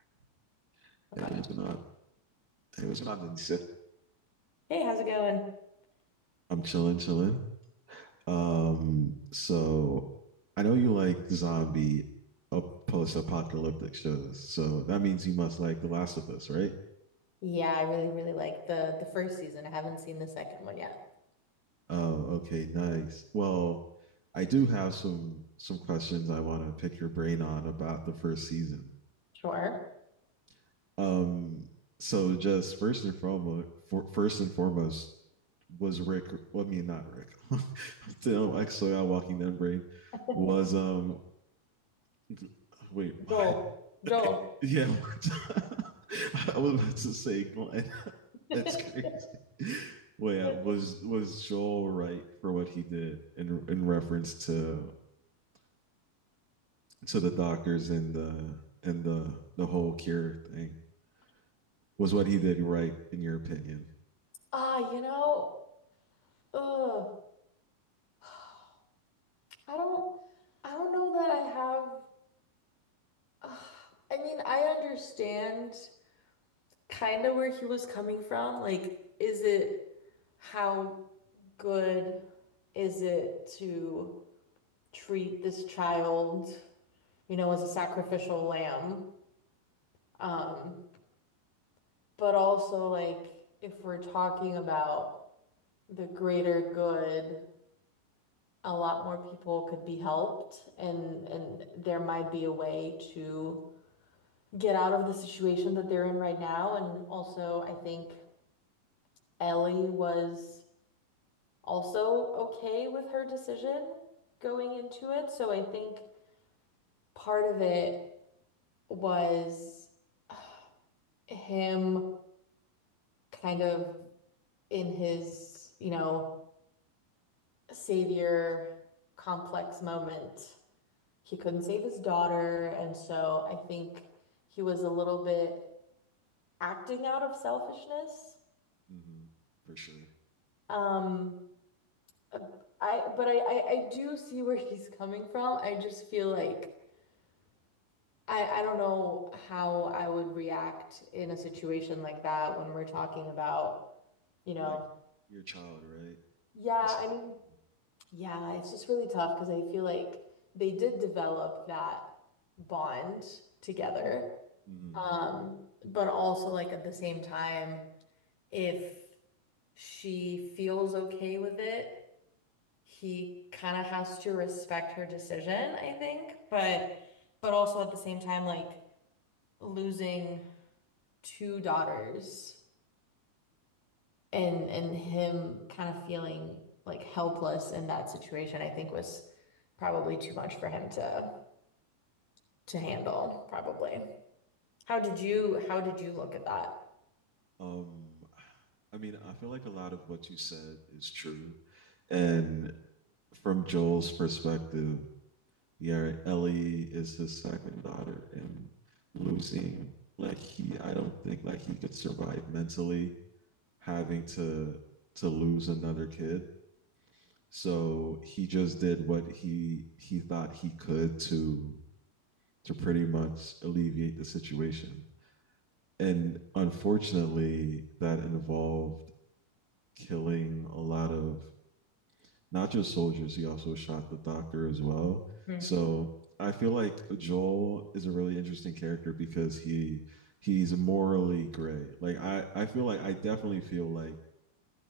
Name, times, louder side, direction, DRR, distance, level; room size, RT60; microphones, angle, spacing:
voice 1, 1.2-1.8 2.7-3.6 6.5-7.4 7.9-10.0 10.6-12.0 12.5-16.7 21.9-23.8 24.3-28.9 31.0-31.6 32.0-35.1 35.7-41.2 42.3-42.5 42.8-43.5 44.6-48.1 48.5-48.8 49.6-54.9 57.0-58.6 58.8-60.8 62.0-63.9 138.9-139.3 139.7-140.1 154.6-154.8 155.3-156.2 156.9-157.0 164.7-165.0 197.6-198.5 198.9-202.7 203.3-205.0 205.8-208.6 209.1-209.9 210.2-213.1 213.8-214.8 215.1-216.4 217.5-221.8 222.6-225.0 226.0-228.9 229.9-231.5 232.5-235.2 235.6-236.1 236.4-244.1, right 6 dB, 45° right, 6 dB, 1.2 m, -32 dB
voice 2, 4.7-5.4 17.4-21.0 29.4-29.8 40.3-40.4 43.3-43.6 44.0-44.4 48.5-48.6 49.0-49.1 50.4-50.5 64.5-65.5 66.5-67.1 68.2-68.7 69.7-70.0 70.6-72.0 73.4-75.9 76.9-78.8 79.2-79.7 80.4-81.0 81.4-82.2 82.8-84.1 84.9-86.6 87.3-89.0 90.2-90.8 92.2-93.2 93.6-95.1 95.9-97.4 98.6-99.2 99.5-103.6 104.5-108.1 109.4-110.5 111.7-114.0 114.4-116.0 117.2-117.9 118.9-119.7 120.3-120.7 121.3-122.0 123.4-123.9 124.7-126.2 127.7-128.7 129.2-130.5 131.3-134.0 134.6-135.5 136.6-138.1 140.7-141.3 142.3-142.5 142.8-146.6 148.3-153.7 154.5-154.8 156.6-157.3 158.1-160.1 160.6-162.0 162.6-164.2 164.9-165.6 165.8-167.8 168.5-168.8 169.8-171.9 172.9-176.8 177.4-178.7 179.6-180.4 181.2-182.5 184.3-186.6 186.9-189.2 189.8-191.3 192.7-194.1 194.9-196.7 235.5-235.7, left 5 dB, 80° left, 7 dB, 5.4 m, -32 dB
28.0 x 16.0 x 9.6 m, 0.78 s
omnidirectional pair, 4.1 m